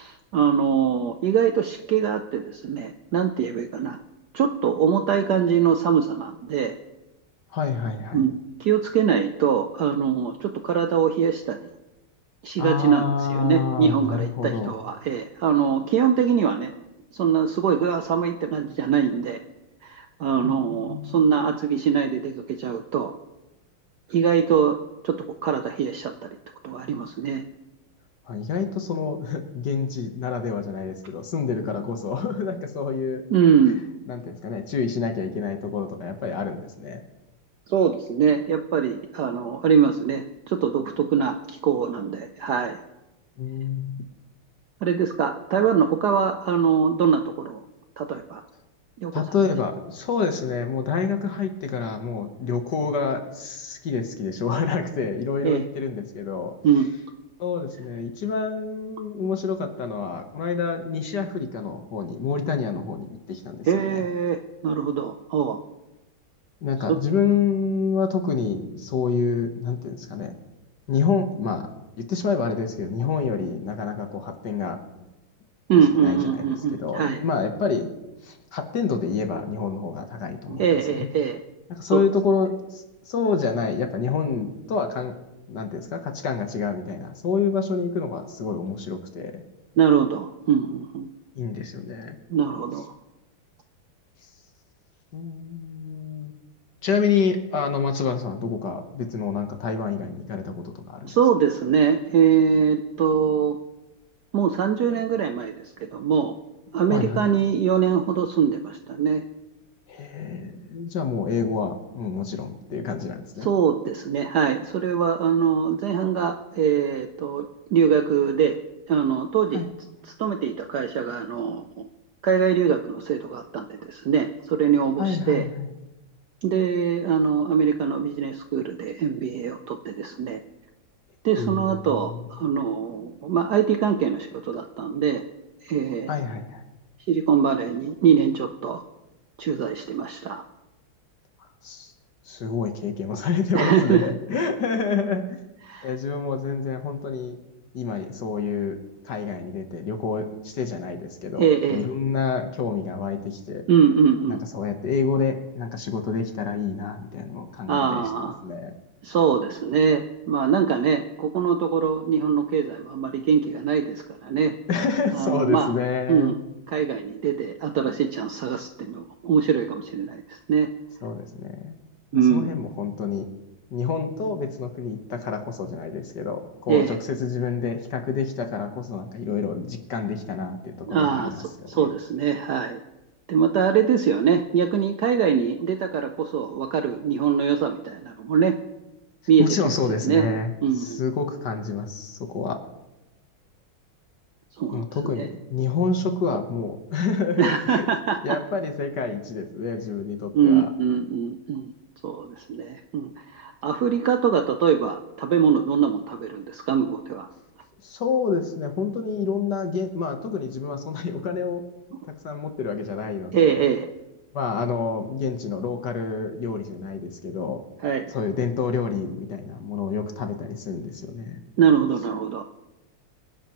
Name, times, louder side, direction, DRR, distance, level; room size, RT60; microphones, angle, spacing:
voice 1, 0.0-4.0 4.3-6.7 8.1-11.6 12.4-16.7 17.1-19.4 19.8-23.1 24.1-24.8 25.0-26.1 26.6-27.4 33.3-33.8 37.7-42.8 44.8-47.6 48.0-48.4 49.0-49.1 55.4-55.6 56.6-56.9 63.6-65.6 66.9-67.0 75.7-77.2 80.5-81.4 81.9-82.0 89.8-91.1 92.3-92.9 101.0-103.6 104.3-106.3 106.7-109.2 113.4-118.6 118.9-119.6 120.2-121.9 122.2-125.5 126.4-130.4 131.2-135.2 135.6-136.1 137.1-138.8 139.4-140.4 143.5-144.1 145.7-145.9 151.4-151.8 153.7-154.4 157.7-158.4 159.0-164.6 165.1-165.7 166.1-166.3 166.7-170.7 172.1-172.5 176.7-177.0 180.9-181.3 181.7-182.8 183.3-188.6 189.3-189.5 190.0-190.3 190.6-191.0 194.6-195.3 197.4-198.4 200.3-201.7 202.0-207.3 213.3-213.9 217.8-218.1 221.6-222.4, right 7 dB, 70° right, 7 dB, 1.0 m, -22 dB
voice 2, 7.5-8.2 12.6-14.7 20.4-21.4 28.3-33.2 34.1-37.0 43.4-44.0 49.1-56.6 57.4-64.0 66.6-70.4 70.9-71.7 72.0-74.8 75.9-77.9 78.2-80.7 80.9-81.1 81.7-85.1 85.5-89.4 91.3-92.2 95.1-96.3 96.8-101.1 106.9-107.3 109.9-113.5 119.5-119.7 125.0-125.7 131.4-132.2 136.1-136.6 141.6-141.9 142.3-145.4 145.8-147.4 147.7-148.8 149.0-153.6 154.3-158.7 164.7-166.4 171.0-171.8 172.3-173.3 173.7-181.9 189.4-190.5 190.8-192.6 194.7-197.8 198.2-200.7 207.8-211.6 212.2-213.6 214.3-217.6 218.1-221.4, left 5 dB, 55° left, 6 dB, 1.6 m, -28 dB
25.0 x 11.0 x 3.0 m, 0.99 s
omnidirectional pair, 2.3 m